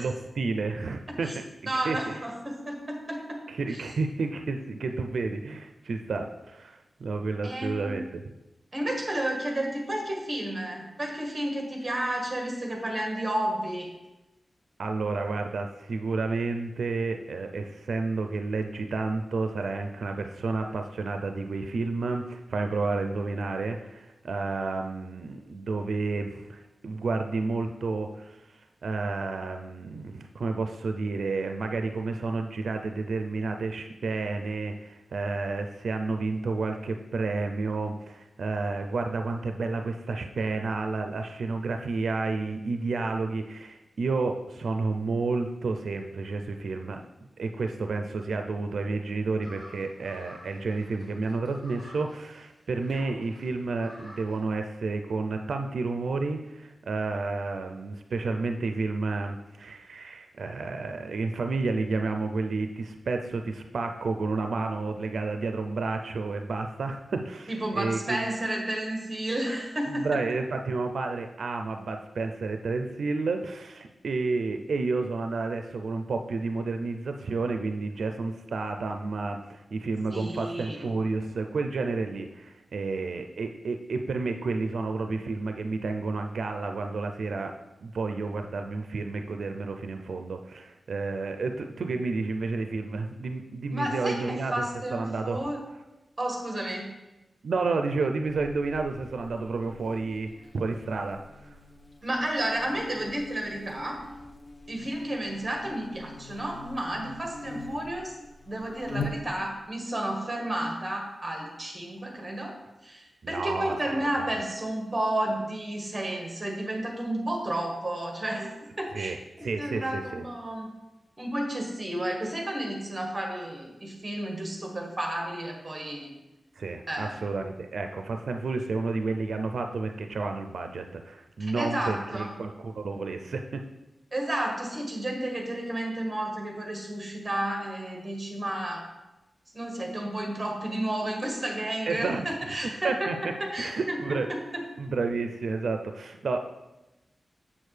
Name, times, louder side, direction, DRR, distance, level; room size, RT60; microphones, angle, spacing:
voice 1, 0.0-1.4 1.8-2.2 3.5-8.2 14.8-28.4 28.8-47.0 47.4-68.3 69.9-87.5 87.8-94.6 94.9-95.4 97.4-100.3 100.5-101.2 101.4-101.5 113.2-113.7 114.2-114.4 118.9-119.2 119.4-120.2 126.6-133.4 141.9-142.3 142.8-143.2 143.6-144.3 144.8-146.5, right 3 dB, 80° right, 5 dB, 0.4 m, -31 dB
voice 2, 1.7-3.4 3.7-3.8 7.4-8.0 8.7-13.9 67.5-70.1 80.1-80.9 93.7-95.6 96.2-96.9 102.0-104.1 104.7-108.1 108.5-112.6 112.8-119.1 119.4-120.7 121.2-126.1 126.9-127.2 131.4-132.4 134.1-138.9 139.5-144.7, right 1 dB, 20° right, 1 dB, 1.5 m, -32 dB
sound 1, 49.4-54.4, left 1 dB, 60° left, 1.7 m, -49 dB
Buzz, 98.3-109.7, left 2 dB, 45° left, 0.5 m, -43 dB
7.2 x 6.3 x 3.3 m, 1.0 s
wide cardioid pair, 140°, 0 cm